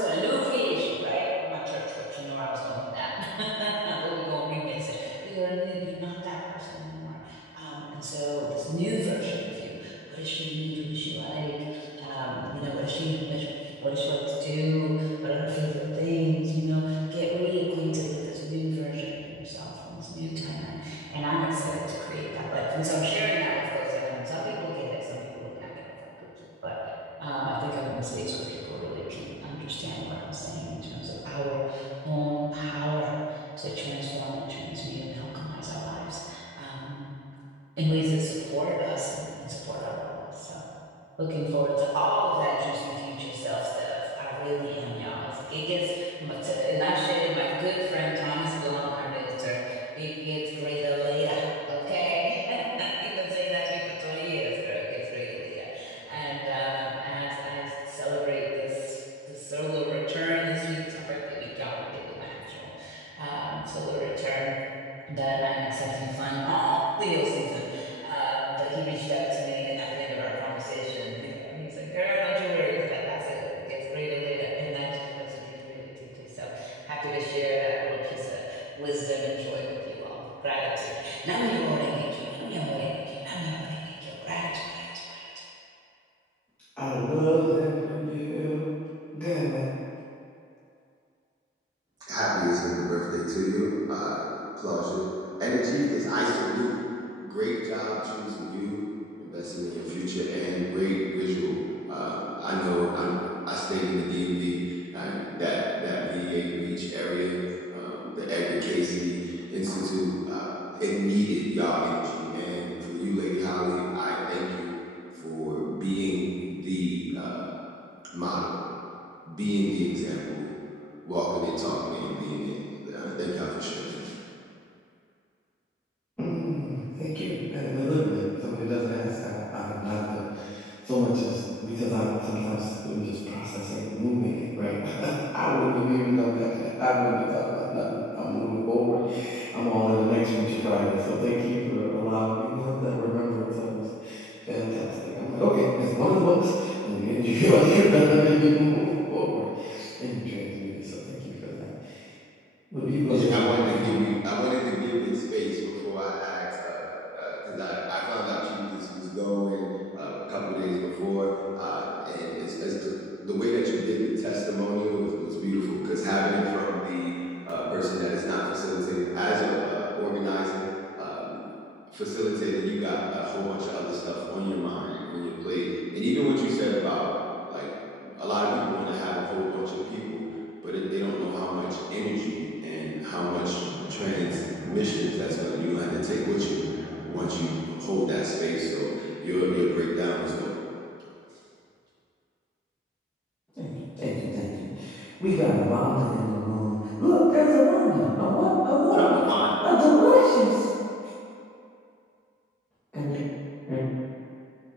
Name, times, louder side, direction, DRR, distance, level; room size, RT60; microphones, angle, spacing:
voice 1, 0.0-25.9 26.6-26.9 27.2-37.1 37.8-40.6 41.2-59.0 59.2-64.5 65.1-85.4, right 1 dB, 85° right, -8 dB, 1.2 m, -30 dB
voice 2, 86.8-88.7 89.1-89.7 126.2-152.1 152.7-153.4 153.7-154.1 193.6-199.2 199.6-200.7 202.9-203.2 203.7-203.8, left 1 dB, 10° left, -17 dB, 1.9 m, -25 dB
voice 3, 92.1-95.0 95.4-96.7 97.2-98.8 99.2-101.6 101.9-107.4 107.7-114.7 115.1-117.5 118.1-118.5 119.2-120.5 121.1-124.1 153.1-159.7 159.9-161.3 161.5-162.9 163.2-170.6 171.0-171.4 171.9-177.1 177.4-177.7 178.0-180.2 180.6-183.6 183.9-190.5 198.7-199.5, equal, 25° right, -9 dB, 1.9 m, -29 dB
Bowed string instrument, 183.6-188.0, equal, 5° right, 0.9 m, -39 dB
9.4 x 6.3 x 2.9 m, 2.5 s
head